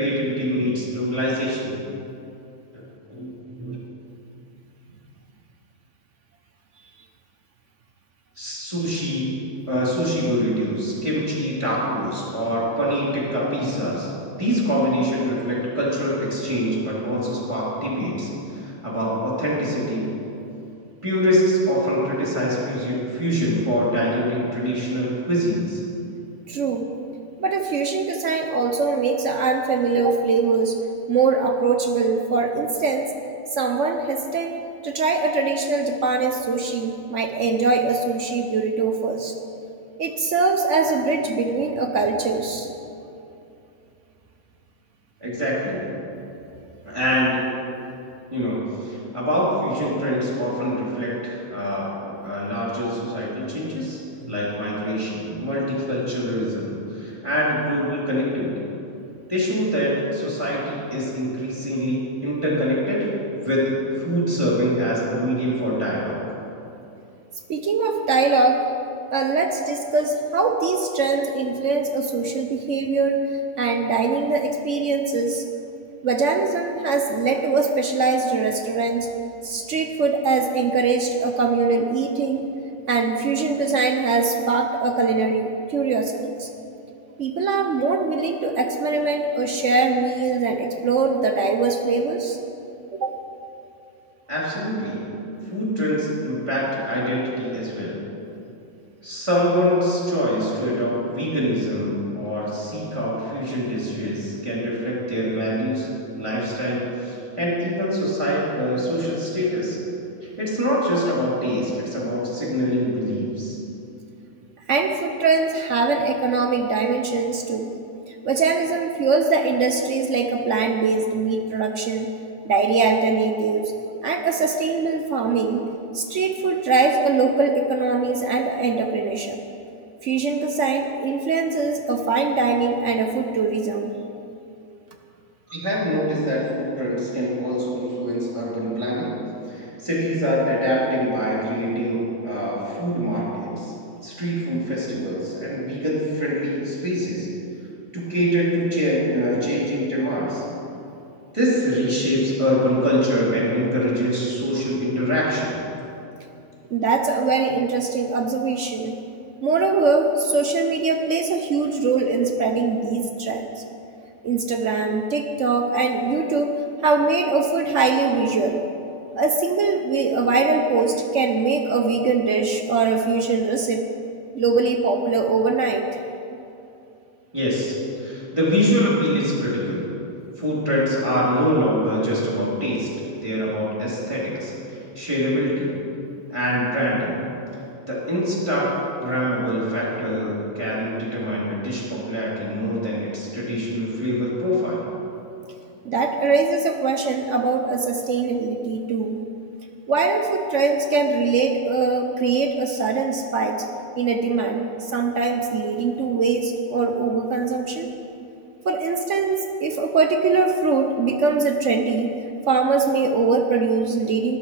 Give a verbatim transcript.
twenty minutes normalization. Sushi, uh, sushi burritos, kimchi tacos, or paneer tikka pizzas. These combinations reflect cultural exchange but also spark debates about authenticity. Purists often criticize fusion, fusion for diluting traditional cuisines. True, but a fusion cuisine also makes unfamiliar flavors more approachable. For instance, someone hesitant to try a traditional Japanese sushi might enjoy a sushi burrito first. It serves as a bridge between a cultures. Exactly. And you know about fusion trends often reflect uh, uh, larger societal changes like migration, multiculturalism, and global connectivity. They show that society is increasingly interconnected, with food serving as a medium for dialogue. Speaking of dialogue, uh, let's discuss how these trends influence a social behavior and dining the experiences. Vajanism has led to a specialized restaurants, street food has encouraged a communal eating, and fusion cuisine has sparked a culinary curiosities. People are more willing to experiment or share meals and explore the diverse flavors. Absolutely. Food trends impact identity as well. Someone's choice to adopt veganism or seek out fusion dishes can reflect their values, lifestyle, and even society, uh, social status. It's not just about taste, it's about signaling beliefs. And food trends have an economic dimensions too. Vegetarianism fuels the industries like a plant-based meat production, dairy alternatives, and a sustainable farming. Street food drives a local economies and entrepreneurship. Fusion cuisine influences a fine dining and a food tourism. I have noticed that food trends can also influence urban planning. Cities are adapting by creating uh, food markets, street food festivals, and vegan friendly spaces to cater to cha- uh, changing demands. This reshapes urban culture and encourages social interaction. That's a very interesting observation. Moreover, social media plays a huge role in spreading these trends. Instagram, TikTok, and YouTube have made a food highly visual. A single vi- a viral post can make a vegan dish or a fusion recipe globally popular overnight. Yes, the visual appeal is critical. Food trends are no longer just about taste, they are about aesthetics, shareability, and branding. The Instagrammable factor can determine a dish popularity more than its traditional flavor profile. That raises a question about a sustainability too. Viral food trends can relate, uh, create a sudden spikes in a demand, sometimes leading to waste or overconsumption. For instance, if a particular fruit becomes a trendy, farmers may overproduce, leading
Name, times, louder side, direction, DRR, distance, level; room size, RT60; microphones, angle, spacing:
voice 1, 0.0-1.8 2.7-2.8 3.1-3.3 3.6-3.8 8.4-9.3 9.7-14.1 14.4-20.1 21.0-25.8 45.2-45.8 46.8-47.4 48.3-54.0 54.3-58.7 59.3-66.2 94.3-95.0 95.5-97.9 99.0-105.9 106.1-109.8 110.2-113.6 135.5-139.2 139.5-143.7 144.0-147.3 147.9-150.4 151.3-155.6 177.3-179.9 180.4-182.9 183.2-184.5 184.9-185.7 186.3-187.1 187.9-188.7 189.0-194.8, equal, 20° right, -8 dB, 4.1 m, -24 dB
voice 2, 26.5-26.9 27.4-30.8 31.1-33.1 33.5-34.5 34.8-39.3 40.0-42.7 67.5-68.6 69.1-73.2 73.6-75.5 76.0-79.1 79.4-82.5 82.9-86.5 87.2-92.4 92.9-93.1 114.7-117.7 118.1-122.1 122.4-123.7 124.0-125.6 125.9-129.4 130.0-133.9 156.7-159.0 159.4-163.6 164.2-166.5 166.8-168.6 169.1-173.8 174.3-175.8 195.8-199.2 199.9-203.7 204.0-207.9 208.6-212.1 212.5-214.4, right 4 dB, 60° right, 5 dB, 1.1 m, -22 dB
19.5 x 13.0 x 3.4 m, 2.7 s
omnidirectional pair, 1.5 m